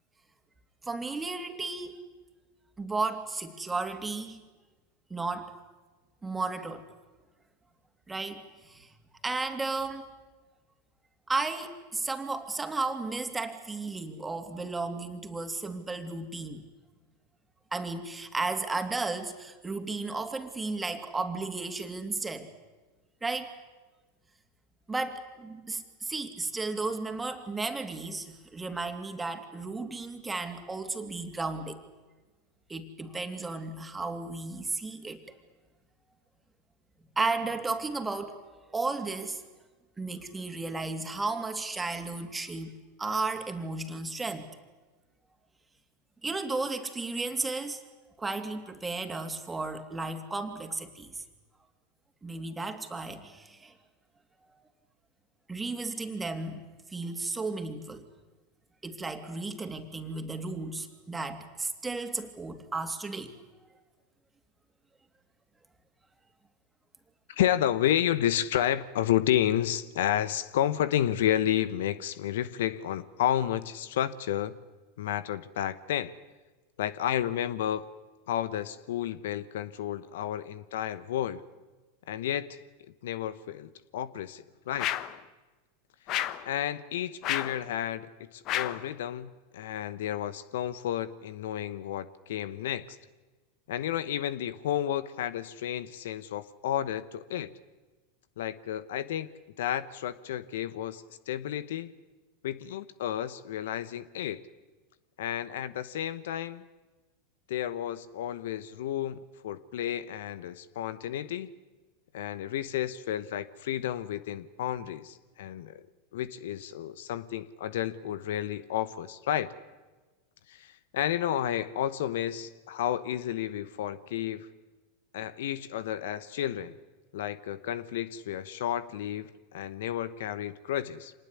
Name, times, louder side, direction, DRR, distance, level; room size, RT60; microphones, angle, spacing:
voice 1, 0.8-2.0 2.8-4.4 5.1-5.5 6.2-6.9 8.1-8.9 9.2-10.0 11.3-16.6 17.7-22.5 23.2-23.5 24.9-31.8 32.7-35.4 37.1-38.4 38.7-39.4 40.0-44.5 46.2-47.8 48.2-51.2 52.2-53.7 55.5-56.6 56.9-58.1 58.8-63.3, right 3 dB, 15° right, 7 dB, 3.0 m, -34 dB
voice 2, 67.3-74.5 75.0-76.2 76.8-77.8 78.3-81.4 82.1-82.6 83.0-84.9 86.5-93.0 93.7-97.5 98.4-99.3 99.6-101.9 102.4-104.4 105.2-106.6 107.5-111.5 112.1-115.8 116.1-119.5 120.5-124.5 125.1-126.8 127.1-131.1, left 11 dB, 75° left, 16 dB, 1.0 m, -31 dB
sound 1, 84.8-85.2 86.1-86.5 87.2-87.6 88.5-88.9, left 12 dB, 50° left, 1.2 m, -31 dB
26.0 x 19.5 x 9.9 m, 1.2 s
hypercardioid pair, 95°, 0 cm